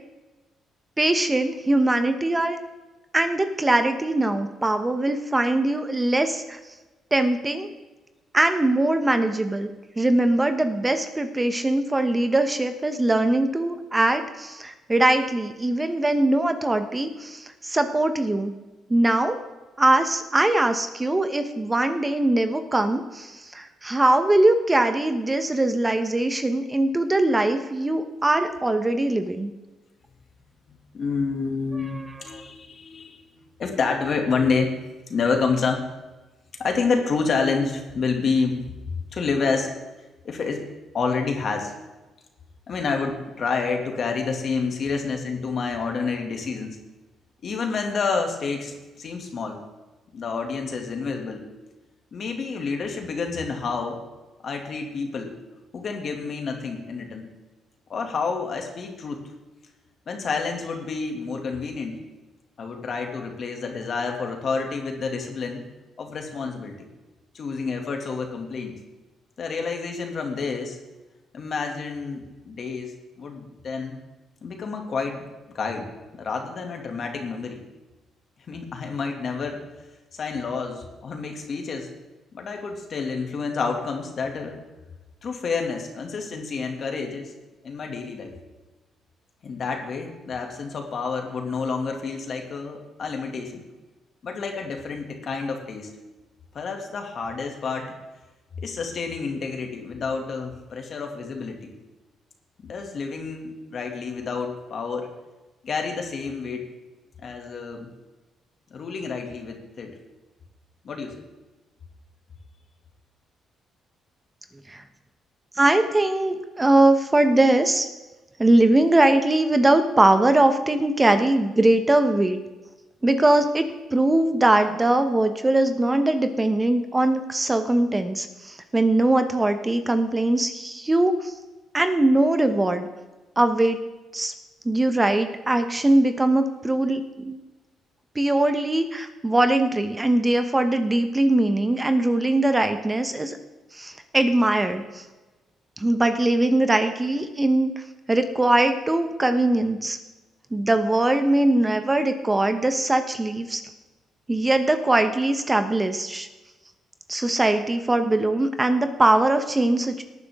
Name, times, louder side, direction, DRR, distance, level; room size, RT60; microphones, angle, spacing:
voice 1, 1.0-2.6 3.1-6.6 7.1-7.7 8.3-9.7 10.0-18.5 18.9-19.4 19.8-29.5 31.8-32.4 114.7-114.8 115.6-117.9 118.4-122.4 123.0-131.3 131.7-132.9 133.4-133.8 134.1-134.3 134.6-137.4 138.1-143.4 143.7-145.0 145.8-147.7 148.1-150.0 150.5-153.6 154.3-156.3 157.1-160.0, right 2 dB, 20° right, 8 dB, 1.0 m, -21 dB
voice 2, 30.7-33.2 33.6-34.8 35.1-35.8 36.6-38.6 39.1-39.8 40.2-40.6 40.9-41.7 42.7-46.8 47.4-49.6 50.1-51.4 52.1-54.0 54.4-55.4 55.7-57.3 57.9-59.2 60.1-62.0 62.6-65.6 66.0-66.9 67.3-68.8 69.4-70.8 71.3-74.0 74.4-75.3 75.5-75.9 76.2-77.6 78.5-79.6 80.1-81.9 82.3-84.6 85.2-87.3 87.6-88.3 89.4-93.6 94.2-95.9 96.5-97.9 98.6-101.7 102.6-105.1 105.6-106.6 107.2-107.9 108.7-110.0 110.8-111.2, left 4 dB, 55° left, 3 dB, 2.2 m, -29 dB
18.0 x 9.7 x 3.6 m, 1.1 s
cardioid pair, 90°, 0 cm